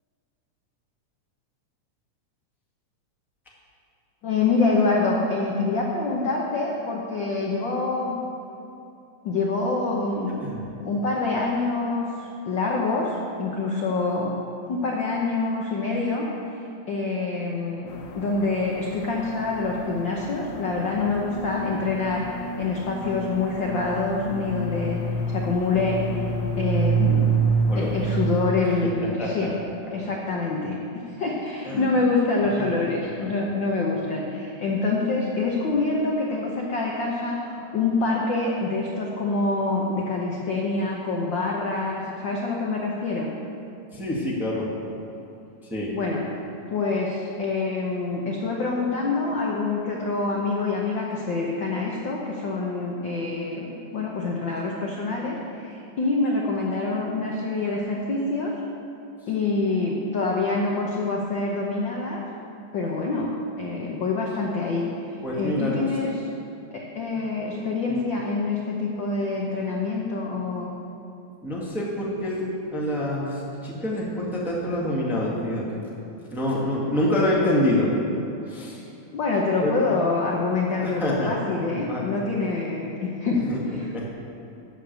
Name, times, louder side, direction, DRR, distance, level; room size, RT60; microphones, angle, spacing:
voice 1, 4.2-8.2 9.2-10.4 10.8-14.3 14.7-16.3 16.5-22.2 22.6-25.0 25.3-26.2 26.6-27.2 27.7-29.5 29.9-43.3 45.9-46.2 46.7-53.6 53.9-58.5 59.3-62.2 62.7-63.3 63.6-66.2 66.7-70.7 79.1-84.1, left 3 dB, 65° left, -2 dB, 1.2 m, -26 dB
sound 1, 17.9-28.5, right 4 dB, 80° left, 2.3 m, -28 dB
voice 2, 27.7-28.0 28.6-28.7 29.2-29.5 31.6-31.9 43.9-44.7 45.7-45.9 65.2-65.8 67.1-67.2 71.4-72.4 72.7-75.8 76.3-77.9 78.5-78.8 79.6-79.8 80.8-81.3 81.8-82.0 83.5-83.6 83.9-84.0, left 1 dB, ahead, -5 dB, 1.2 m, -26 dB
13.0 x 5.1 x 8.1 m, 2.8 s
omnidirectional pair, 3.4 m